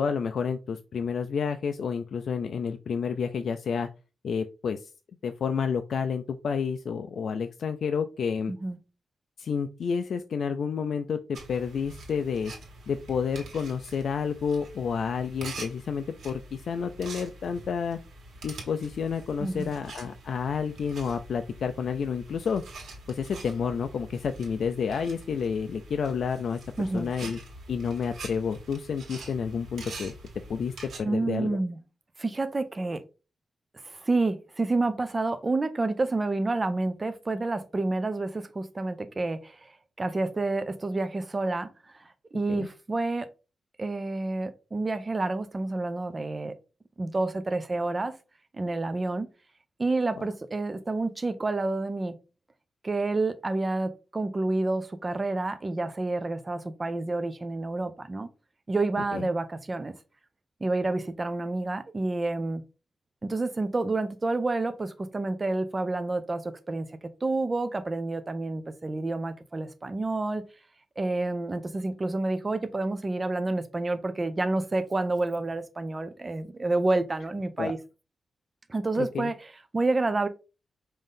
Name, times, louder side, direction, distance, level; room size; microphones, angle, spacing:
voice 1, 0.0-3.9 4.2-4.9 5.2-8.5 9.4-12.5 12.9-18.0 18.4-22.6 23.1-27.4 27.7-30.1 30.5-30.7 31.0-31.6 42.5-42.7 59.1-59.3 77.6-77.7 79.0-79.3, left 6 dB, 60° left, 0.3 m, -30 dB
voice 2, 8.5-8.8 19.4-19.7 26.8-27.1 31.0-31.8 32.2-33.0 33.8-39.7 40.0-42.0 42.3-43.3 43.8-46.5 47.0-48.2 48.5-49.3 49.8-52.1 52.8-58.3 58.7-59.9 60.6-62.6 63.2-66.9 67.2-70.4 71.0-77.8 78.7-80.3, right 2 dB, 20° right, 0.4 m, -29 dB
sound 1, 11.3-31.0, right 2 dB, 85° right, 1.6 m, -45 dB
5.3 x 2.6 x 3.7 m
wide cardioid pair, 170°, 0 cm